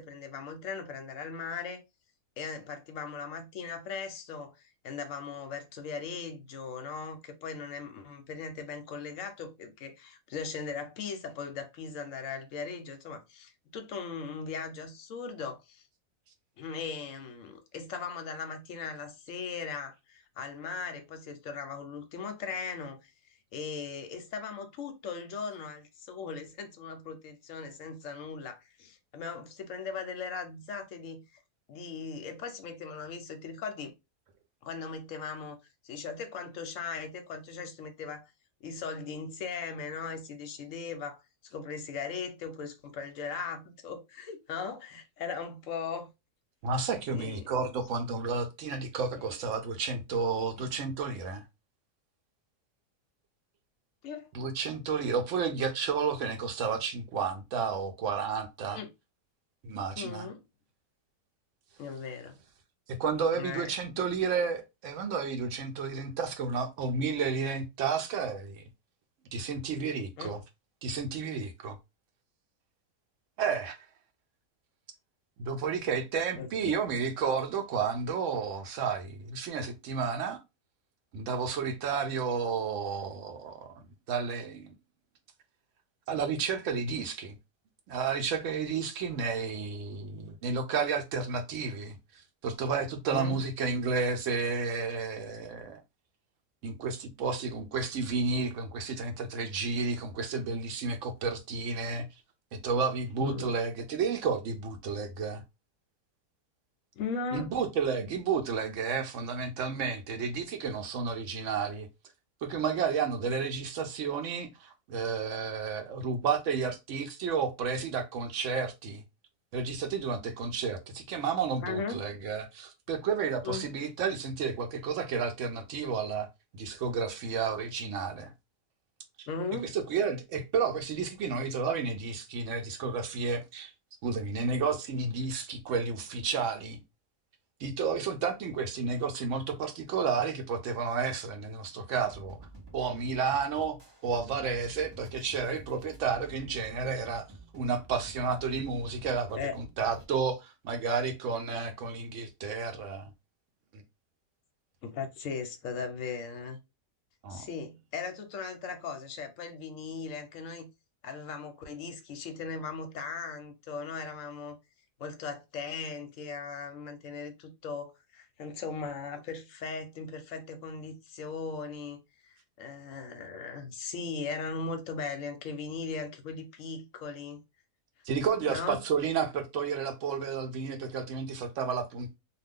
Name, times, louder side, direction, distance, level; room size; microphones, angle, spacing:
voice 1, 0.0-1.8 2.4-4.6 4.8-15.8 16.6-23.1 23.5-31.4 31.7-33.9 34.6-35.6 35.8-38.3 38.6-46.1 47.1-47.5 49.1-49.2 50.6-50.7 54.0-54.3 58.7-58.9 59.9-60.4 61.8-62.4 63.4-63.7 70.2-70.4 76.3-76.8 93.1-93.4 103.2-103.5 107.0-107.5 121.6-122.0 123.4-123.6 129.3-129.8 149.4-149.5 154.8-156.6 157.3-160.7 161.0-164.6 165.0-172.0 172.3-177.4 178.4-178.8, left 5 dB, 65° left, 0.9 m, -38 dB
voice 2, 46.6-51.4 54.3-58.8 59.6-60.3 62.9-68.6 69.3-70.4 70.8-71.8 73.4-73.8 75.4-80.4 81.1-84.7 86.1-87.4 87.9-92.0 92.4-95.8 96.6-102.0 102.5-105.4 107.3-111.9 112.4-119.0 119.5-126.3 126.5-128.3 129.2-129.3 129.7-133.7 134.0-136.8 137.6-142.4 142.7-143.8 144.0-147.3 147.5-153.1 153.7-153.8 157.2-157.4 178.1-182.2, right 5 dB, 65° right, 0.9 m, -31 dB
sound 1, 142.0-150.0, right 2 dB, 25° right, 0.5 m, -50 dB
2.6 x 2.4 x 3.4 m
omnidirectional pair, 1.6 m